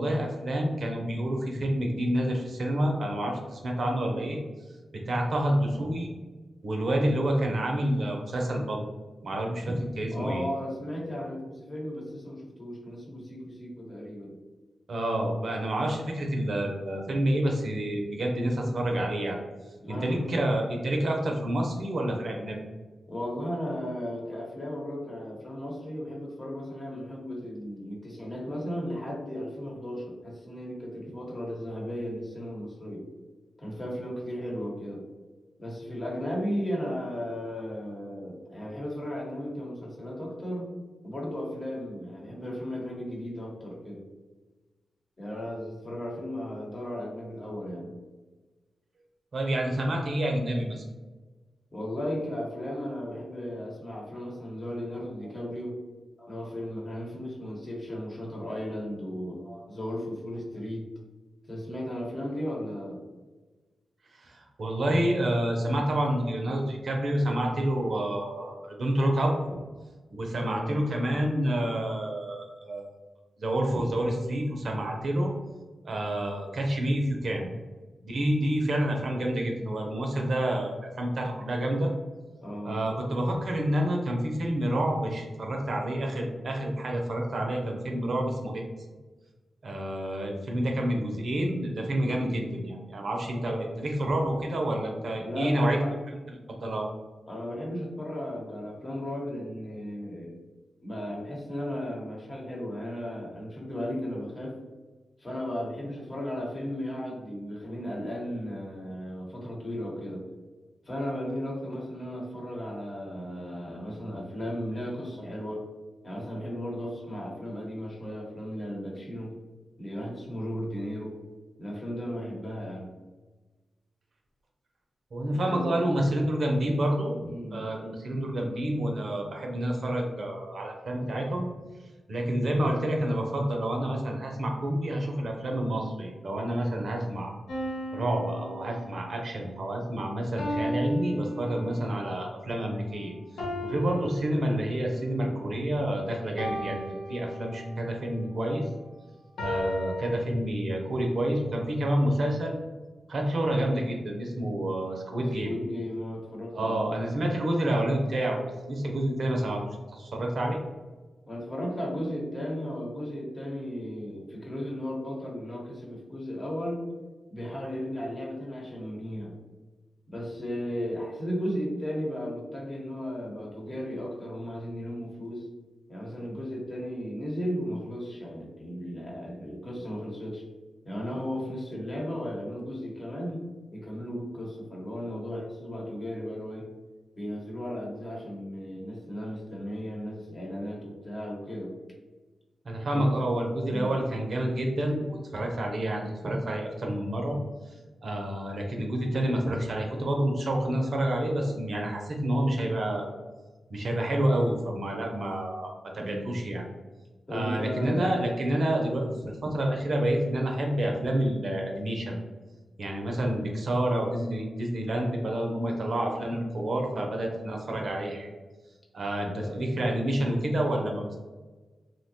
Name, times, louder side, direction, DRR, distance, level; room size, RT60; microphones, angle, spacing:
voice 1, 0.0-4.4 5.1-6.1 6.6-8.8 9.2-10.5 14.9-19.4 19.9-22.6 49.3-50.8 64.2-69.6 70.1-72.9 73.4-75.3 75.8-77.5 78.0-81.9 82.6-88.6 89.6-95.8 96.3-96.9 125.1-131.5 132.1-137.3 137.9-143.1 143.6-146.8 147.1-148.6 149.4-152.6 153.1-155.5 156.5-159.6 159.9-160.6 192.7-197.4 198.0-203.1 203.7-206.6 207.3-212.2 212.8-218.3 218.9-221.2, right 1 dB, 65° right, 1 dB, 0.5 m, -28 dB
voice 2, 10.1-14.4 19.8-20.3 23.1-33.0 33.6-35.0 35.6-40.7 41.0-44.0 45.2-47.9 51.7-55.7 56.2-60.8 61.4-63.0 66.2-66.3 67.0-67.2 68.4-68.6 70.4-70.8 82.4-82.9 92.2-92.4 95.2-96.0 97.3-100.3 100.8-104.6 105.2-110.2 110.8-115.6 116.0-119.3 119.8-121.1 121.6-122.9 125.3-125.8 127.3-127.7 155.4-156.9 161.3-166.8 167.3-169.4 170.1-175.5 175.9-180.4 180.8-183.4 183.7-186.7 187.2-191.7 192.9-193.3 193.7-193.9 205.9-206.3 207.3-208.1 219.2-219.6, equal, 40° left, -3 dB, 1.0 m, -35 dB
sound 1, 137.5-139.3 140.4-142.0 143.4-145.0 146.4-147.9 149.4-150.1, equal, 85° left, 0.6 m, -34 dB
2.8 x 2.1 x 2.7 m, 1.3 s
supercardioid pair, 45°, 0 cm